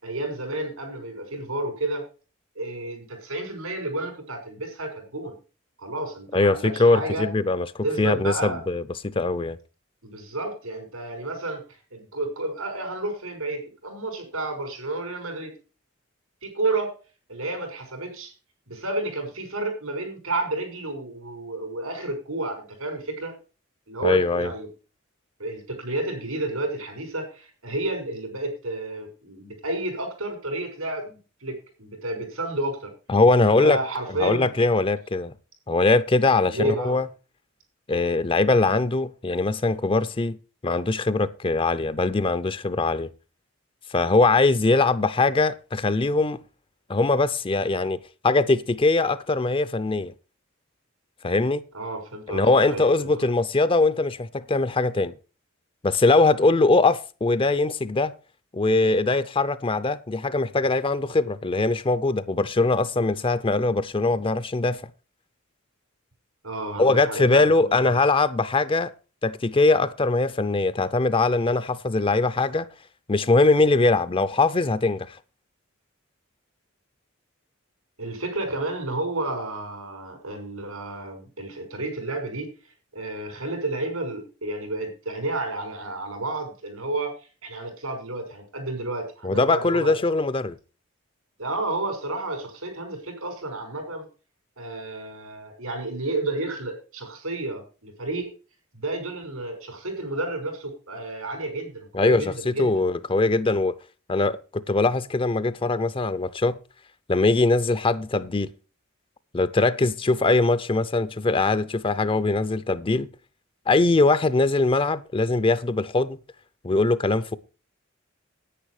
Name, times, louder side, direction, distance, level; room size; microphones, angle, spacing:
voice 1, 0.0-2.0 2.6-5.4 5.8-7.3 7.8-8.6 10.0-11.6 11.9-15.5 16.4-16.9 17.3-18.3 18.7-23.3 23.9-24.7 25.4-32.9 33.4-34.5 36.5-37.0 51.7-53.3 66.4-67.9 78.0-82.5 82.9-87.2 87.4-89.9 91.4-94.1 94.6-98.3 98.7-102.7, right 2 dB, 85° right, 6.1 m, -31 dB
voice 2, 6.3-9.6 24.0-24.5 33.1-33.8 34.2-35.3 35.7-37.1 37.9-40.4 40.6-43.1 43.9-46.4 46.9-48.0 48.2-50.1 51.2-51.6 52.3-55.1 55.8-58.1 58.5-64.8 66.8-68.9 69.2-72.7 73.1-75.2 89.2-90.6 101.9-103.7 104.1-106.6 107.1-108.5 109.3-113.1 113.7-116.2 116.6-117.4, left 3 dB, 25° left, 0.6 m, -21 dB
10.0 x 9.5 x 4.8 m
head